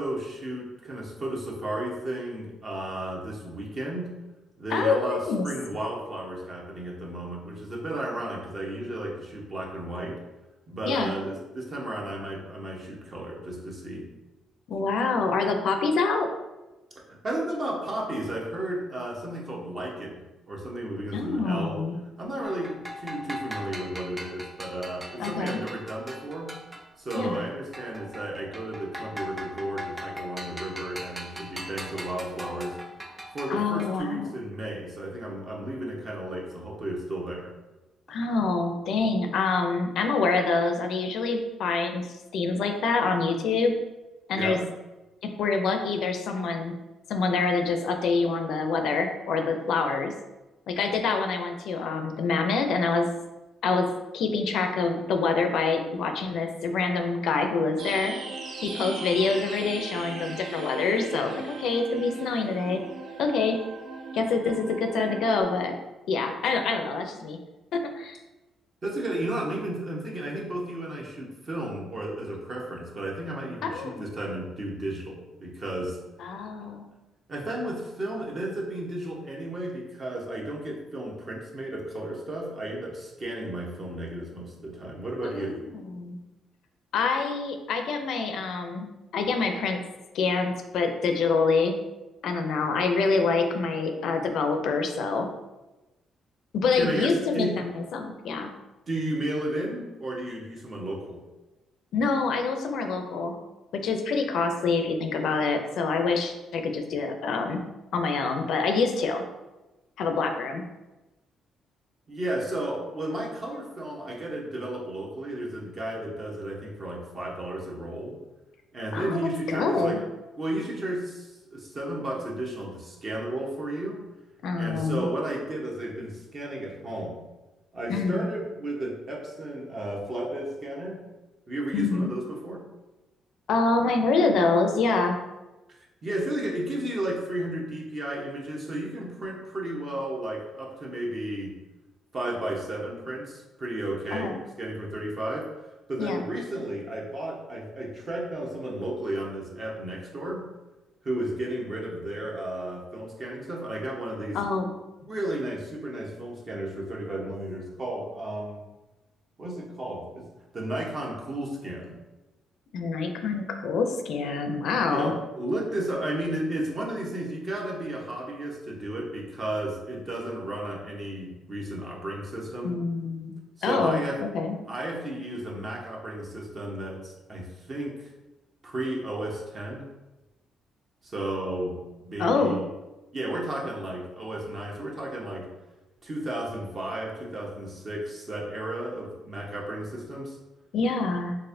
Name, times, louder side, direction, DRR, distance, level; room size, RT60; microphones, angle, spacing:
voice 1, 0.0-4.1 4.6-10.2 10.7-14.1 17.1-21.8 22.2-26.5 27.0-32.8 33.3-37.5 44.4-44.7 68.8-76.0 76.6-76.7 77.3-85.6 96.7-97.6 98.9-101.2 112.1-118.2 118.7-120.0 120.4-124.0 124.6-127.2 127.7-131.0 131.5-132.7 136.0-141.6 142.1-145.5 145.9-150.5 151.0-154.4 155.1-158.6 159.4-160.3 160.5-162.0 164.9-172.7 173.6-174.2 174.7-177.9 178.6-179.8 181.0-182.6 183.1-185.5 186.0-190.4, right 1 dB, 40° right, -2 dB, 0.9 m, -33 dB
voice 2, 4.7-5.5 10.9-11.1 14.7-16.3 21.1-22.0 25.2-25.6 27.1-27.4 33.5-34.3 38.1-43.7 44.3-44.6 45.2-46.7 47.1-50.1 50.7-53.1 53.6-58.1 58.6-62.8 63.2-63.6 64.1-65.7 66.1-67.4 67.7-68.2 73.6-74.1 76.2-76.9 85.2-86.2 86.9-89.8 90.1-91.7 92.2-95.3 96.5-98.5 101.9-103.4 103.7-107.6 107.9-109.2 110.0-110.6 118.9-120.0 124.4-125.0 127.9-128.2 131.7-132.1 133.5-135.2 144.1-144.4 146.0-146.2 154.3-154.7 162.7-165.1 172.6-173.3 173.6-174.6 182.2-182.6 190.7-191.4, left 4 dB, 75° left, 5 dB, 0.4 m, -26 dB
sound 1, 22.4-27.5 27.7-34.0, equal, 15° right, 0.4 m, -40 dB
sound 2, 57.8-65.4, right 4 dB, 75° right, 0.5 m, -38 dB
4.0 x 2.5 x 2.6 m, 1.1 s
cardioid pair, 90°, 0 cm